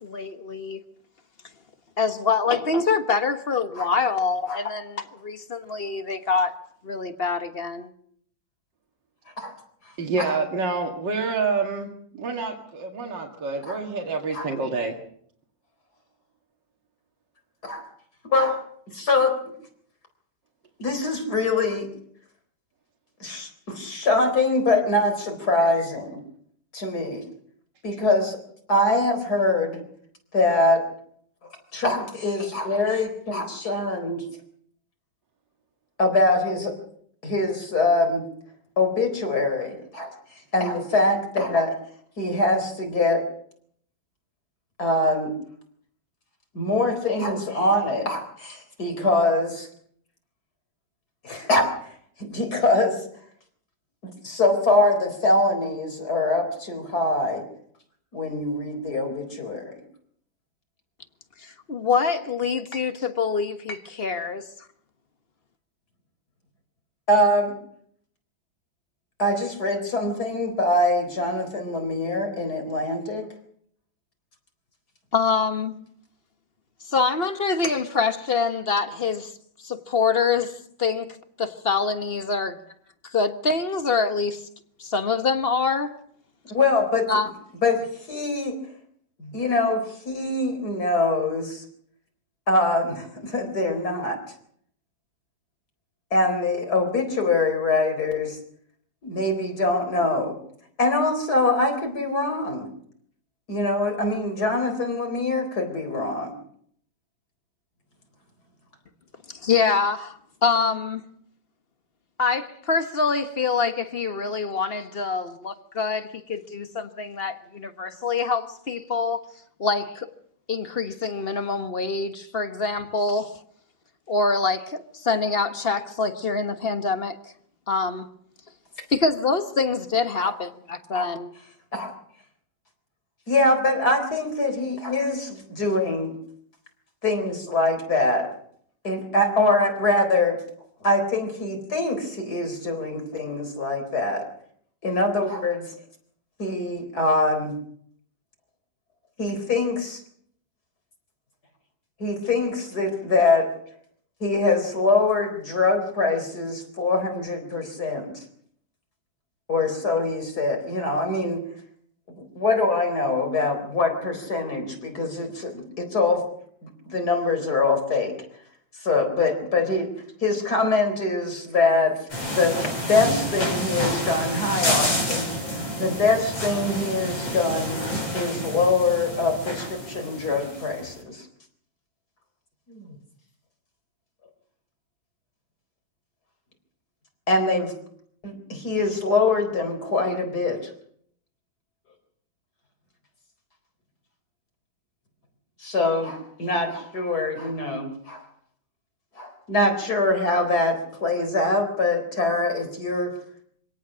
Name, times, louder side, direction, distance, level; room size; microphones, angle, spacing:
voice 1, 0.0-0.8 2.0-6.5 6.8-7.9 61.4-64.4 75.1-75.8 76.9-79.3 79.6-81.1 81.4-82.6 83.1-84.4 84.8-86.0 87.1-87.3 109.3-111.0 112.2-119.2 119.6-120.1 120.5-123.4 124.1-127.2 127.7-128.1 128.9-131.3, left 4 dB, 35° left, 1.4 m, -25 dB
voice 2, 10.0-14.9, right 4 dB, 70° right, 2.7 m, -27 dB
voice 3, 18.2-18.6 18.9-19.4 20.8-21.9 23.2-26.2 26.7-27.2 27.8-28.4 28.7-29.8 30.3-30.8 31.7-34.2 36.0-36.8 37.2-38.2 38.8-40.1 40.5-41.7 42.2-43.3 44.8-45.3 46.5-49.7 51.2-51.7 52.2-53.0 54.0-57.4 58.1-59.8 67.1-67.5 69.2-73.3 86.5-87.1 87.6-88.6 89.2-91.6 92.5-94.2 96.1-98.4 99.0-100.4 100.8-102.7 103.5-106.3 130.2-130.3 130.9-131.1 131.7-131.9 133.3-136.1 137.0-138.3 138.8-140.4 140.8-144.3 144.8-145.7 146.4-147.5 149.2-150.0 152.0-153.5 154.2-158.2 159.5-161.4 162.2-166.2 166.6-168.2 168.8-169.9 170.2-172.0 172.3-177.8 178.1-181.3 182.7-182.9 187.3-187.7 188.2-190.7 195.6-198.2 199.2-203.1, left 2 dB, 55° left, 4.7 m, -23 dB
sound 1, 172.1-180.9, equal, 85° left, 7.2 m, -29 dB
25.5 x 18.0 x 6.3 m
omnidirectional pair, 2.0 m